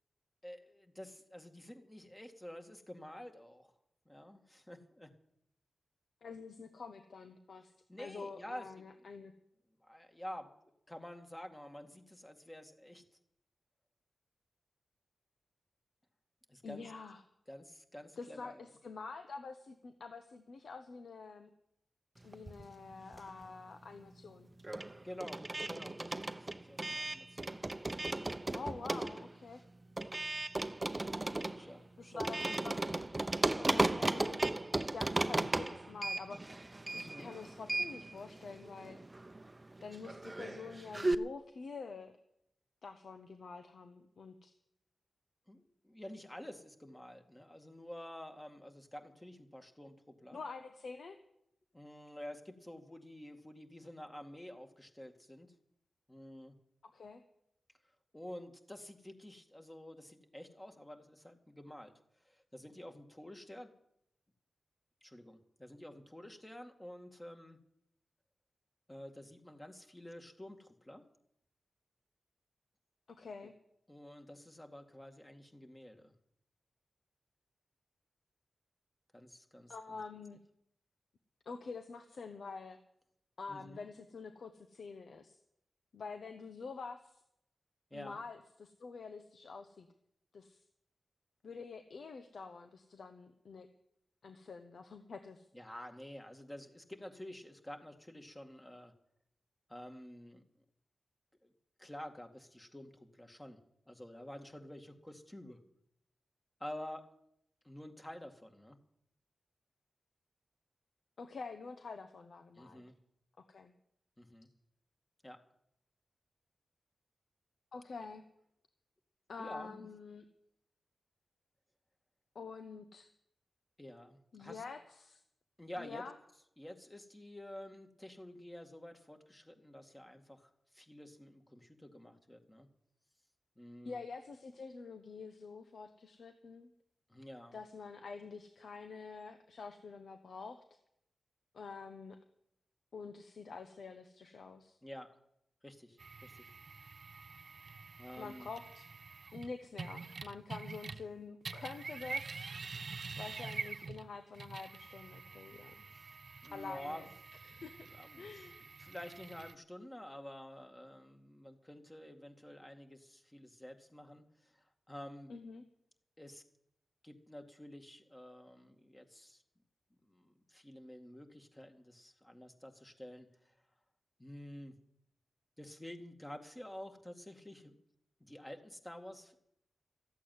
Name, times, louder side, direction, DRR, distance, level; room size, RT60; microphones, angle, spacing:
voice 1, 0.4-3.7 4.1-5.1 7.9-8.8 9.8-10.5 10.9-13.0 16.5-16.8 17.5-18.7 25.0-27.6 31.6-32.3 36.9-37.3 45.5-50.4 51.7-55.5 56.1-56.5 58.1-61.9 62.2-63.7 65.0-67.6 68.9-71.0 73.9-76.1 79.1-79.7 83.5-83.8 87.9-88.2 95.5-98.9 99.7-100.4 101.4-101.5 101.8-103.6 103.9-105.6 106.6-107.1 107.6-108.8 112.5-112.9 114.2-114.5 115.2-115.4 119.4-119.9 123.8-124.6 125.6-126.0 126.6-132.7 133.6-134.0 137.1-137.6 144.8-145.1 145.6-146.5 148.0-148.5 155.9-156.1 156.4-157.1 157.8-158.4 158.8-165.3 166.2-166.4 167.0-169.4 170.0-173.5 174.2-174.8 175.6-177.7 178.2-179.4, left 1 dB, 20° left, 4 dB, 2.2 m, -50 dB
voice 2, 6.2-7.7 8.0-9.3 16.6-17.2 18.2-21.5 22.2-24.5 28.5-29.6 32.0-32.8 33.4-34.4 34.9-36.7 36.9-39.0 39.8-42.2 42.8-44.5 50.3-51.2 56.8-57.2 73.1-73.5 79.7-80.4 81.5-82.8 83.4-85.4 85.9-87.2 87.9-89.9 90.3-90.6 91.4-93.7 94.2-95.4 111.2-112.8 113.4-113.7 117.7-118.2 119.3-120.2 122.3-123.1 124.3-125.2 125.8-126.1 133.8-136.7 137.5-140.6 141.5-142.2 142.9-144.8 148.2-148.9 149.3-152.4 153.2-155.8 156.5-157.1 157.4-157.9 158.1-158.7 165.3-165.6, left 4 dB, 75° left, 8 dB, 0.9 m, -47 dB
sound 1, 22.3-23.6 23.8-41.2, right 2 dB, 25° right, 0.7 m, -36 dB
sound 2, 146.0-151.1 151.4-159.5, right 4 dB, 65° right, 0.5 m, -46 dB
14.0 x 8.3 x 9.5 m, 0.77 s
cardioid pair, 45°, 0 cm